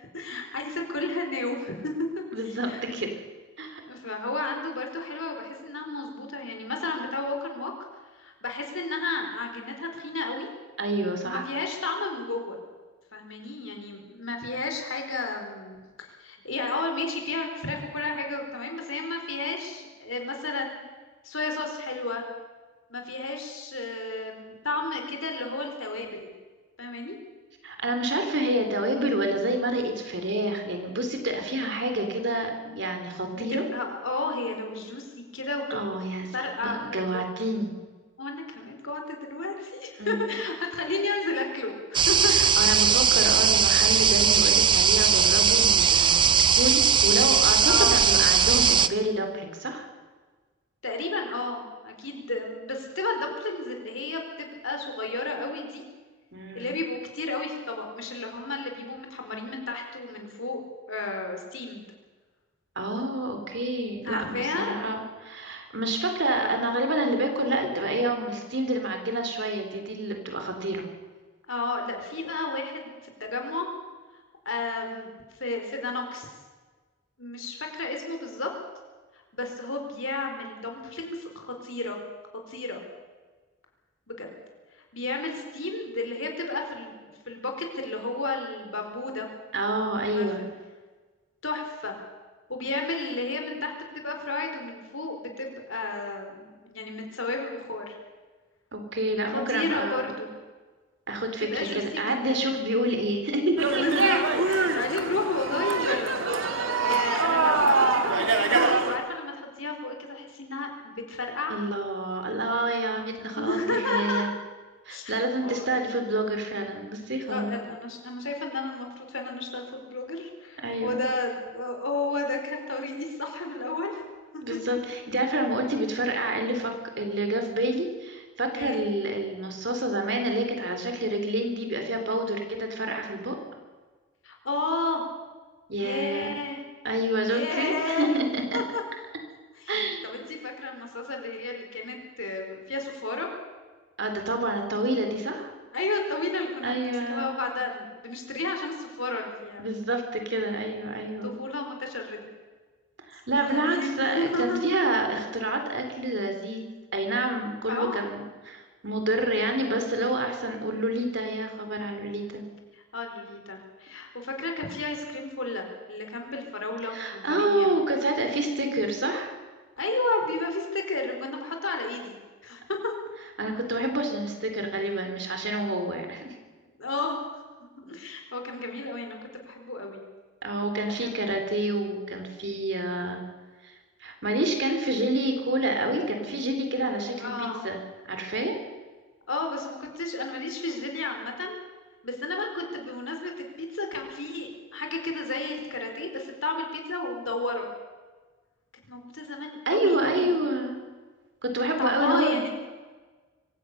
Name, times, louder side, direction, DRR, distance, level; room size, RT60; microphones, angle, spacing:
voice 1, 0.0-1.9 2.4-3.0 3.9-7.7 8.2-10.5 11.0-12.6 13.1-20.8 21.2-22.2 22.9-26.3 26.8-27.2 33.3-35.7 36.3-37.2 38.2-42.3 47.6-48.0 50.8-55.8 56.5-60.6 60.9-61.8 64.0-64.9 66.3-66.5 71.5-72.9 73.2-73.7 74.5-75.1 75.4-76.3 77.2-78.5 79.3-82.0 82.5-82.8 84.1-84.4 84.9-89.3 90.1-90.3 91.4-92.0 92.5-98.0 99.3-100.3 101.4-102.4 103.7-106.2 106.5-111.5 113.4-114.2 114.9-115.2 115.4-115.7 117.2-124.0 124.3-124.8 128.5-128.8 134.2-135.0 135.8-136.6 137.3-138.2 138.5-138.8 139.5-143.3 145.7-149.6 151.2-152.3 153.4-154.6 157.7-158.0 162.9-167.7 169.8-172.2 172.4-172.9 176.8-177.2 177.8-180.0 180.9-181.2 187.2-187.6 189.3-191.6 192.0-197.6 198.9-200.4 201.8-202.5, left 3 dB, 90° left, 3 dB, 4.5 m, -32 dB
voice 2, 2.3-3.1 3.6-3.8 10.8-11.5 27.6-33.6 35.7-36.3 36.6-37.7 40.0-40.3 42.3-49.9 56.3-56.7 62.8-70.9 89.5-90.4 98.7-100.1 101.1-103.6 111.5-114.3 114.9-117.5 120.6-121.0 124.4-133.4 135.7-136.3 136.8-138.6 139.7-140.1 144.0-145.5 146.6-147.3 149.6-151.4 153.1-156.7 156.9-162.4 166.9-169.3 173.4-176.4 180.4-183.2 183.6-183.7 184.0-187.8 188.1-188.6 199.7-200.8 201.4-202.5, right 1 dB, 60° right, 6 dB, 3.7 m, -28 dB
sound 1, 41.9-48.9, right 7 dB, 25° right, 0.6 m, -19 dB
sound 2, 103.6-109.0, right 3 dB, 85° right, 2.2 m, -24 dB
24.5 x 16.5 x 6.8 m, 1.3 s
head